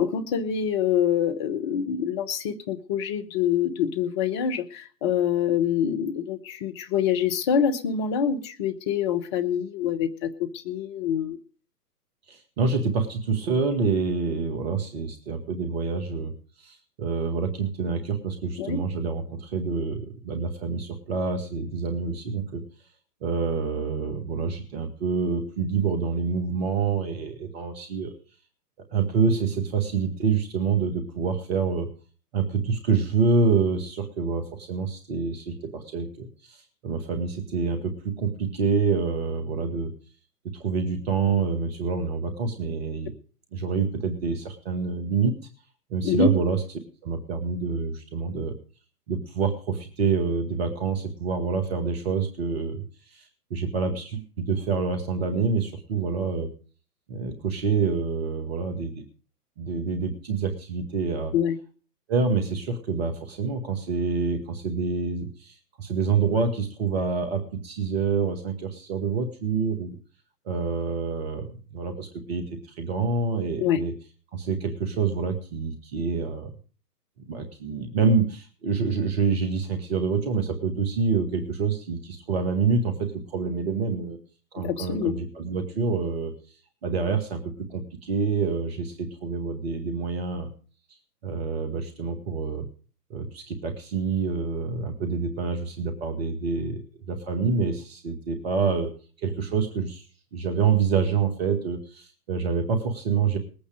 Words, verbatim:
Quand tu avais, heu heu, lancé ton projet de de de voyage, hem, donc tu tu voyageais seule à ce moment-là ou tu étais en famille ou avec ta copine, heu? Non, j'étais parti tout seul et voilà, c'est c'était un peu des voyages, heu heu, voilà, qui me tenaient à cœur parce que justement Oui. j'allais rencontrer de, bah, de la famille sur place et des amis aussi donc heu heu, voilà, j'étais un peu plus libre dans les mouvements et et dans aussi, heu, un peu c'est cette facilité justement de de pouvoir faire, heu, un peu tout ce que je veux, heu, c'est sûr que, bah, forcément c'était si j'étais parti avec, heu, ma famille, c'était un peu plus compliqué, heu, voilà, de de trouver du temps, heu, même si voilà, on est en vacances, mais j'aurais eu peut-être des certaines limites, même si Mmh là, mh. voilà, c'est ça m'a permis de justement de de pouvoir profiter, heu, des vacances et pouvoir, voilà, faire des choses que que j'ai pas l'habitude de faire le restant de l'année, mais surtout, voilà, heu heu, cocher, heu, voilà, des des des des des petites activités à Ouais. faire, mais c'est sûr que, bah, forcément quand c'est quand c'est des quand c'est des endroits qui se trouvent à à plus de six heures, cinq heures, six heures de voiture ou heu, voilà, parce que le pays était très grand et Ouais. et quand c'est quelque chose, voilà, qui qui est, heu, bah, qui même je je j'ai j'ai dit cinq-six heures de voiture, mais ça peut être aussi, heu, quelque chose qui qui se trouve à vingt minutes. En fait, le problème est le même, heu, quand quand comme Absolument. j'ai pas de voiture, heu, bah, derrière, c'est un peu plus compliqué, heu, j'ai essayé de trouver, ouais, des des moyens, heu, bah, justement pour, heu heu, tout ce qui est taxi, heu, un peu des dépannages aussi de la part des des de la famille, mais c'était pas, heu, quelque chose que j j'avais envisagé en fait, heu heu, j'avais pas forcément j'ai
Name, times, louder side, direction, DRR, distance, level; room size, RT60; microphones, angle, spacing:
voice 1, 0.0-11.4 18.6-18.8 46.0-46.3 61.3-61.6 73.6-73.8 84.6-85.1, left 8 dB, 15° left, 7 dB, 0.8 m, -25 dB
voice 2, 12.3-16.3 16.6-22.6 23.2-28.1 28.9-31.9 32.3-39.9 40.6-43.1 43.5-45.3 45.9-46.6 47.0-48.6 49.1-52.8 53.1-53.2 53.5-56.5 57.1-59.0 59.6-61.3 62.1-70.0 70.5-71.5 71.7-73.9 74.3-76.5 77.3-84.2 84.5-86.3 86.8-90.5 91.2-92.7 93.1-98.9 99.2-100.1 100.3-103.4, right 5 dB, 40° right, 6 dB, 1.9 m, -27 dB
20.0 x 8.8 x 5.1 m, 0.40 s
figure-of-eight pair, 125°, 48 cm